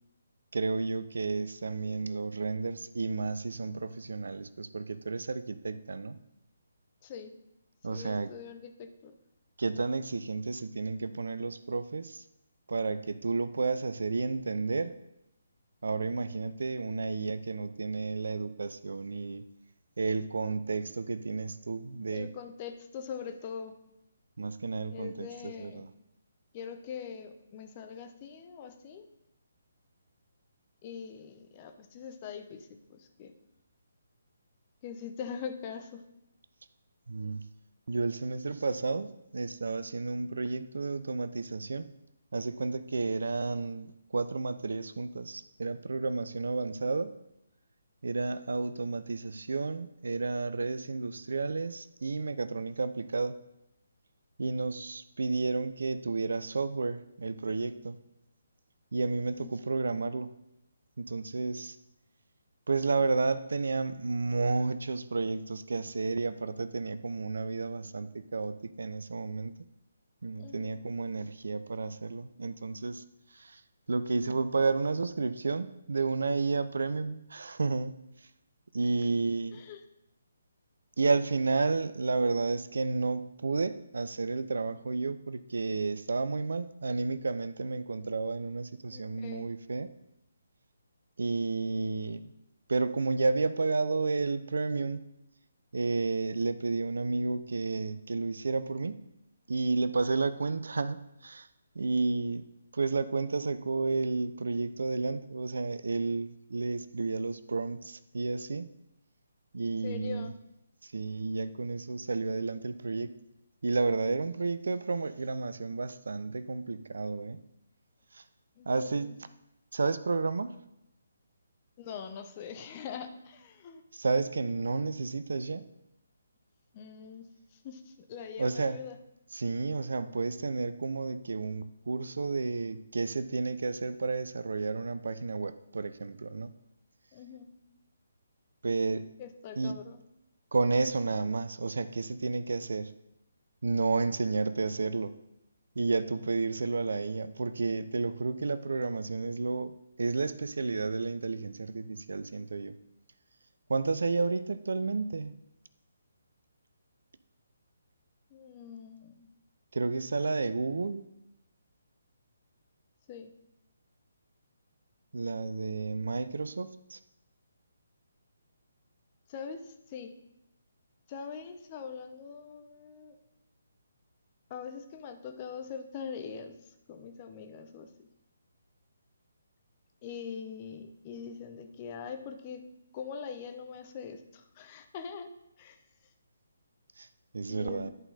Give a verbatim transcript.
Creo yo que es también los renders y más si son profesionales, pues porque tú eres arquitecta, ¿no? Sí, O sí, sea, estudio arquitectura. ¿qué tan exigentes se tienen que poner los profes para que tú lo puedas hacer y entender? Ahora imagínate una I A que no tiene la educación y el contexto que tienes tú El de, contexto sobre todo más que nada el es contexto, es verdad. de, quiero que me salga así o así y a veces está difícil, pues que, que sí te haga caso. Mm. Yo el semestre pasado estaba haciendo un proyecto de automatización. Hace cuenta que eran cuatro materias juntas. Era programación avanzada, era automatización, era redes industriales y mecatrónica aplicada. Y nos pidieron que tuviera software el proyecto. Y a mí me tocó programarlo. Entonces, pues la verdad tenía muchos proyectos que hacer y aparte tenía como una vida bastante caótica en ese momento. No Ujú. tenía como energía para hacerlo. Entonces, lo que hice fue pagar una suscripción de una I A Premium. Y, y al final, la verdad es que no pude hacer el trabajo yo porque estaba muy mal. Anímicamente me encontraba en una Ok, situación muy fea. Y, pero como ya había pagado el premium, eh, le pedí a un amigo que, que lo hiciera por mí y le pasé la cuenta y pues la cuenta sacó el proyecto adelante. O sea, él le escribía los prompts y así y serio. sí, ya con eso salió adelante el proyecto. Y la verdad era un proyecto de programación bastante complicado, ¿eh? Hace, Ujú. ¿sabes programar? No, no sé. ¿Sabes que no necesitas ya? Mm, La I A O me sea, ayuda. sí, o sea, puedes tener como de que un curso de qué se tiene que hacer para desarrollar una página web, por ejemplo, ¿no? Ujú. Pe- Está y cabrón. con eso nada más, o sea, ¿qué se tiene que hacer? No enseñarte a hacerlo y ya tú pedírselo a la I A, porque te lo juro que la programación es lo, es la especialidad de la inteligencia artificial, siento yo. ¿Cuántas hay ahorita actualmente? Mm, Creo que está la de Google, sí. la de Microsoft. ¿Sabes? Sí. ¿Sabes? Hablando, a veces que me ha tocado hacer tareas con mis amigas o así. Y, y dicen de que, ay, porque ¿cómo la I A no me hace esto? Es Y es, verdad.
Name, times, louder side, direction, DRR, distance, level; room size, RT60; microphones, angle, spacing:
voice 1, 0.5-6.2 7.8-8.3 9.6-12.2 12.7-14.9 15.8-19.4 20.0-22.3 24.4-25.9 37.1-37.4 37.9-41.9 42.3-47.1 48.0-53.4 54.4-58.0 58.9-60.3 61.0-61.8 62.7-69.5 70.2-73.0 73.3-73.6 73.9-77.9 78.7-79.6 81.0-89.9 91.2-92.3 92.7-95.0 95.7-99.0 99.5-101.5 101.8-102.4 102.7-108.7 109.5-110.3 110.8-113.1 113.6-117.4 118.1-118.2 118.7-119.1 119.7-120.6 123.9-125.7 128.4-128.8 129.3-136.5 138.6-139.1 139.6-139.8 140.5-142.9 143.6-145.1 145.8-152.7 153.7-155.3 159.7-161.0 165.1-167.0 187.0-187.1 187.3-187.9, right 3 dB, 60° right, 14 dB, 0.4 m, -31 dB
voice 2, 7.0-7.3 7.9-9.1 22.1-23.7 24.9-25.9 26.5-29.0 30.8-33.3 34.8-36.0 59.2-59.5 70.4-70.8 79.5-79.8 88.9-89.5 109.8-110.3 118.6-119.2 121.8-123.8 126.7-127.3 127.5-129.0 137.1-137.5 139.2-140.0 158.3-159.3 163.1-163.3 169.3-170.1 171.1-173.2 174.5-176.6 176.9-178.1 180.0-182.6 182.9-185.3 185.6-185.8 187.5-187.9, left 6 dB, 25° left, 7 dB, 0.7 m, -42 dB
11.0 x 3.9 x 4.0 m, 0.83 s
figure-of-eight pair, 140°, 0 cm